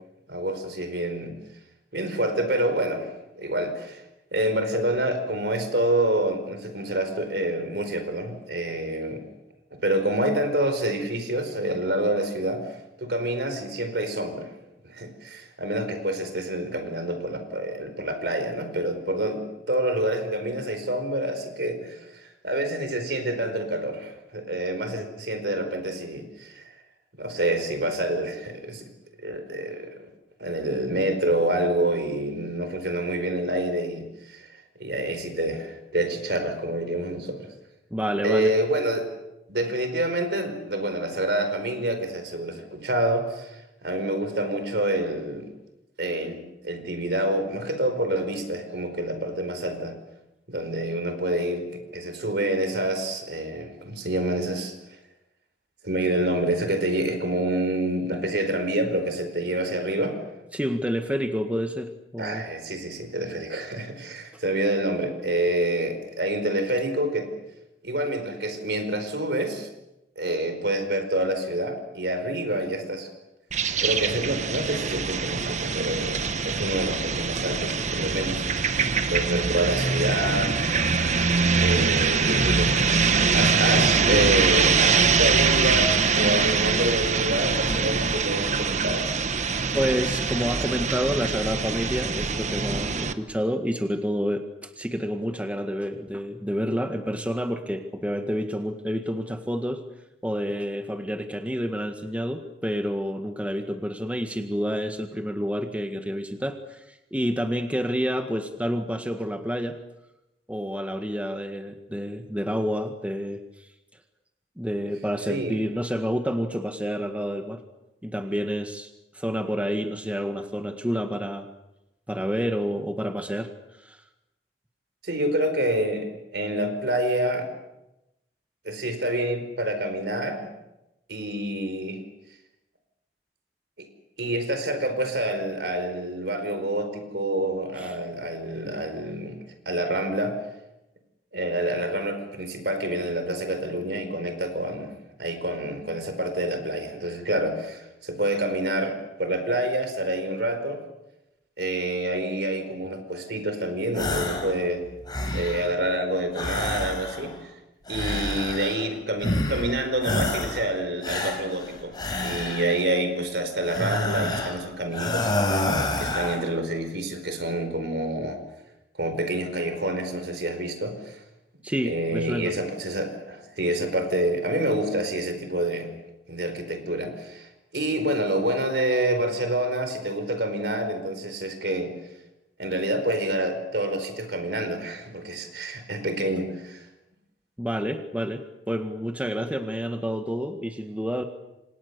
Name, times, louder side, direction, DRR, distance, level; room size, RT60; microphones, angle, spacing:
voice 1, 0.3-1.3 1.9-3.1 3.4-4.0 4.3-9.2 9.8-12.6 13.0-14.5 14.8-22.1 22.4-26.6 27.1-28.9 29.2-30.1 30.4-34.5 34.8-37.5 38.2-39.1 39.5-45.5 46.0-49.9 50.5-54.7 55.8-60.2 62.2-67.3 67.8-69.7 70.2-73.1 73.8-80.5 81.6-82.9 83.3-89.1 115.3-115.6 125.0-127.5 128.6-130.4 131.1-132.0 134.2-139.4 139.7-140.4 141.3-144.9 145.2-150.8 151.6-154.8 155.3-157.3 157.9-162.0 162.2-168.4 169.0-171.2 171.8-175.9 176.3-177.5 177.7-181.9 182.6-186.8, right 1 dB, 70° right, 8 dB, 4.8 m, -27 dB
voice 2, 37.9-38.5 60.5-62.4 89.7-94.4 94.8-99.8 100.2-109.7 110.5-113.4 114.6-117.6 118.0-118.9 119.1-121.5 122.1-123.5 123.8-124.0 137.8-137.9 171.6-172.5 187.6-191.2, equal, 10° right, 6 dB, 1.8 m, -29 dB
sound 1, 73.5-93.1, right 5 dB, 40° right, 1.3 m, -23 dB
sound 2, 153.9-154.5 154.9-155.7 156.3-157.4 157.9-158.9 159.2-159.7 160.0-160.7 161.0-162.9 163.6-164.6 164.9-166.4, left 2 dB, 25° left, 5.2 m, -28 dB
29.5 x 26.0 x 6.9 m, 0.92 s
head